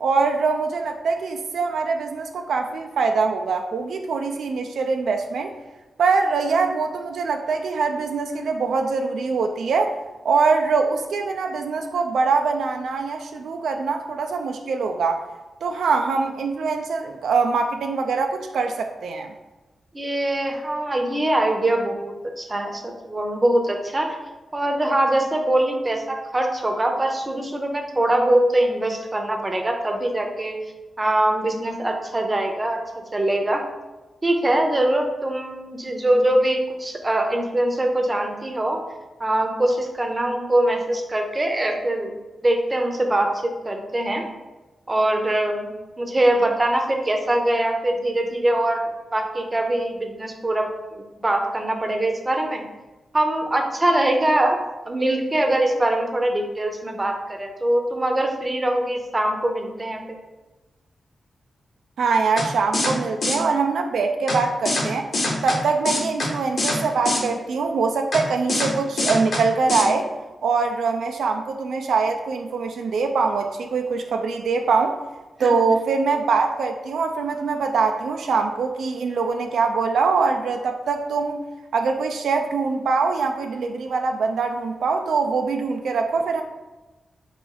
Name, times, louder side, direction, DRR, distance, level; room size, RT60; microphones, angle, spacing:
voice 1, 0.0-5.5 6.0-10.0 10.2-15.3 15.6-19.3 62.0-65.1 65.4-70.1 70.4-75.0 75.4-81.4 81.7-86.4, right 4 dB, 90° right, 4 dB, 0.3 m, -23 dB
voice 2, 19.9-24.2 24.5-30.6 31.0-32.8 33.1-33.6 34.2-38.8 39.2-42.1 42.4-44.3 44.9-45.7 46.0-50.7 50.9-52.6 53.1-54.6 54.9-60.0 75.4-75.6, right 1 dB, 25° right, 3 dB, 0.7 m, -22 dB
sound 1, 62.4-62.5 62.7-62.9 63.2-63.4 64.3-64.4 64.7-64.8 65.1-65.6 65.9-66.3 66.6-66.8 67.1-67.2 68.1-68.2 68.5-68.7 69.0-69.4 69.7-69.8, left 2 dB, 65° left, 1.0 m, -23 dB
4.0 x 3.0 x 3.7 m, 1.1 s
cardioid pair, 85°, 0 cm